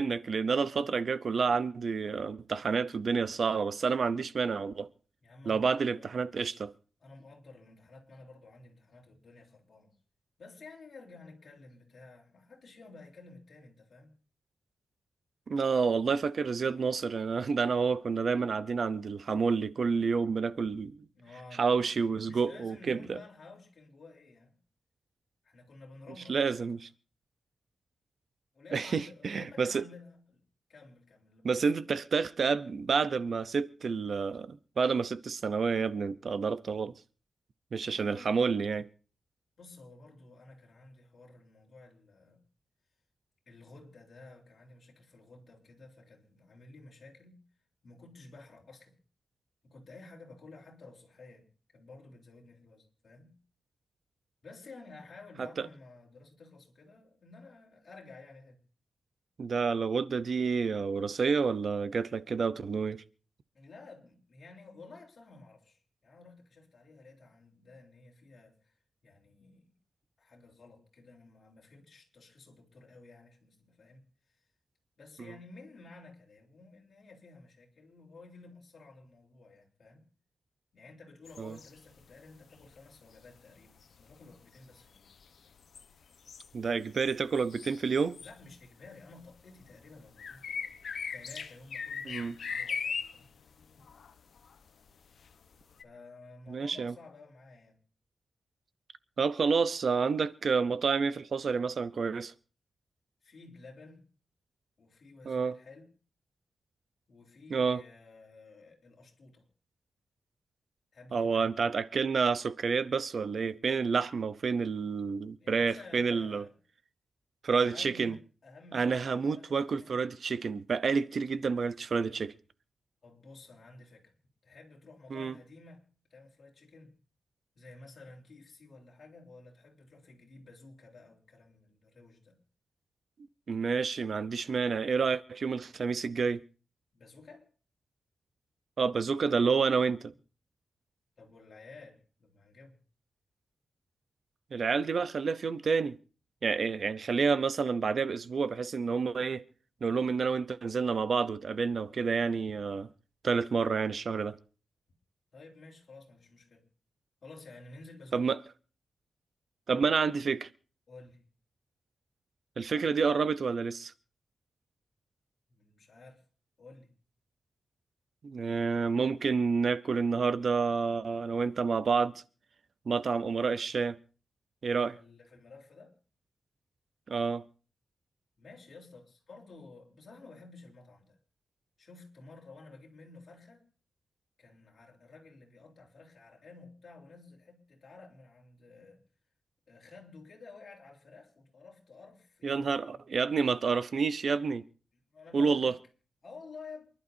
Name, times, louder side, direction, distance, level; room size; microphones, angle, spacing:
voice 1, 0.0-4.9 5.5-6.7 15.5-21.0 21.6-23.2 26.3-26.9 28.7-29.8 31.4-36.9 37.7-38.9 55.4-55.7 59.4-63.0 81.4-81.6 86.5-88.2 92.0-92.3 96.5-96.9 99.2-102.3 105.3-105.6 107.5-107.8 111.1-116.4 117.4-118.1 118.7-122.3 125.1-125.3 133.5-136.4 138.8-140.1 144.5-146.0 146.4-149.4 149.8-152.9 153.2-154.4 158.1-158.4 159.7-160.5 162.6-163.9 168.2-172.2 172.9-174.0 174.6-175.0 177.1-177.4 192.4-194.6 195.3-195.7, right 5 dB, 55° right, 0.6 m, -29 dB
voice 2, 5.2-6.1 7.0-10.0 10.4-14.1 21.1-21.9 22.2-24.6 25.4-26.7 28.5-30.4 30.7-31.8 37.9-38.3 39.6-42.4 43.4-47.4 47.8-49.0 49.6-51.5 51.7-53.4 54.4-58.6 63.5-68.7 69.0-69.7 70.2-74.0 75.0-80.1 80.7-85.1 88.2-90.7 91.1-93.3 95.8-97.8 103.2-104.1 104.8-105.9 107.1-109.5 110.9-111.6 115.4-116.5 117.6-120.0 123.0-124.1 124.4-125.8 126.1-126.9 127.5-132.4 136.9-137.5 141.2-142.8 155.3-156.7 157.2-158.3 160.9-161.2 165.5-166.2 166.6-166.9 174.9-175.9 178.4-181.2 181.8-183.6 184.4-189.0 189.7-193.0 195.1-195.7 196.2-196.9, left 3 dB, 55° left, 3.5 m, -53 dB
sound 1, 81.3-82.3 82.5-88.8 89.1-95.8, left 6 dB, 70° left, 0.9 m, -40 dB
28.0 x 11.5 x 2.7 m
wide cardioid pair, 150°, 0 cm